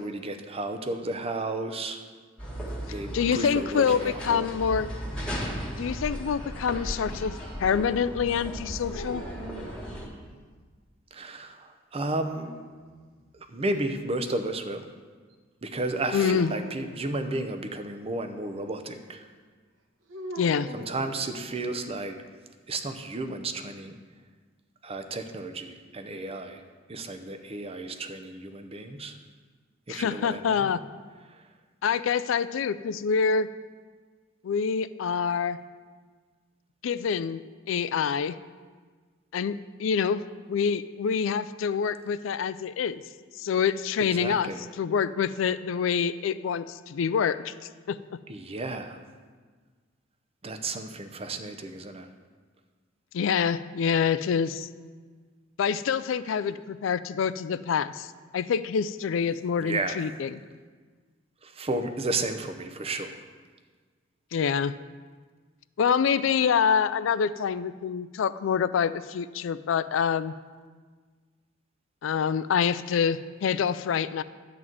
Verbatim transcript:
Really get out of the house. Do you think we'll become more, do you think we'll become sort of permanently antisocial? Um, maybe most of us will. Because I feel mm. like human beings are becoming more and more robotic. Yeah. Sometimes it feels like it's not humans training uh, technology and A I. It's like the A I is training human beings. If you know what I mean. I guess I do, because we're we are given A I, and you know we we have to work with it as it is. So it's training exactly. us to work with it the way it wants to be worked. Yeah, that's something fascinating, isn't it? Yeah, yeah, it is. But I still think I would prefer to go to the past. I think history is more yeah. intriguing. For the same for me, for sure. Yeah. Well, maybe uh, another time we can talk more about the future, but um, um, I have to head off right now.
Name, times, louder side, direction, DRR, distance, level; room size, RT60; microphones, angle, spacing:
voice 1, 0.0-2.0 2.9-4.6 11.1-12.5 13.5-14.9 15.6-19.3 20.7-22.2 22.7-24.0 24.8-26.6 26.9-29.1 29.9-30.7 31.3-31.4 44.0-44.6 48.3-49.0 50.4-52.1 56.3-56.4 59.6-60.0 61.4-63.2, right 2 dB, 30° right, 7 dB, 0.6 m, -33 dB
sound 1, 2.4-10.1, equal, 5° left, 1.5 m, -36 dB
voice 2, 3.1-4.9 5.8-9.2 16.1-16.5 20.4-20.7 29.9-30.8 31.8-33.5 34.4-35.6 36.8-37.4 37.7-38.3 39.3-40.2 40.5-43.0 43.4-44.5 44.8-47.5 47.9-48.0 53.1-54.7 55.6-58.1 58.3-60.4 64.3-64.7 65.8-70.3 72.0-74.2, left 6 dB, 75° left, 15 dB, 0.4 m, -26 dB
sound 2, 8.9-10.4 12.1-13.2 16.1-16.9 20.1-21.8, right 1 dB, 90° right, 1.2 m, -41 dB
11.0 x 4.0 x 7.6 m, 1.5 s
head